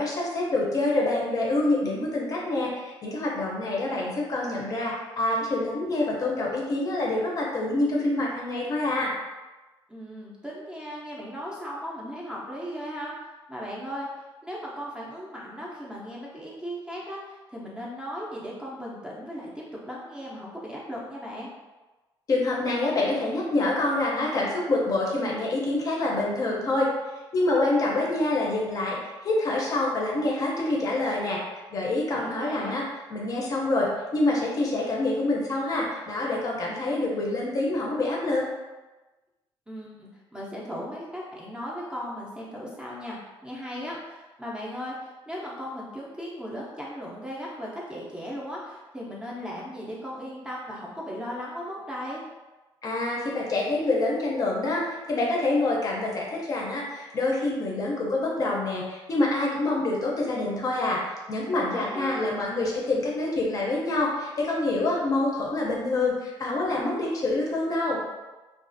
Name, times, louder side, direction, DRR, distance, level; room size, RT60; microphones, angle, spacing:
voice 1, 0.0-9.1 22.3-26.9 27.3-29.0 29.2-31.4 31.7-32.8 33.1-38.5 52.8-54.8 55.1-68.0, left 2 dB, 40° left, -2 dB, 0.5 m, -26 dB
voice 2, 9.9-13.1 13.5-14.1 14.4-21.5 32.1-32.8 39.7-52.2 61.7-62.3, equal, 10° right, -5 dB, 0.5 m, -37 dB
2.4 x 2.3 x 2.5 m, 1.2 s
cardioid pair, 135°, 9 cm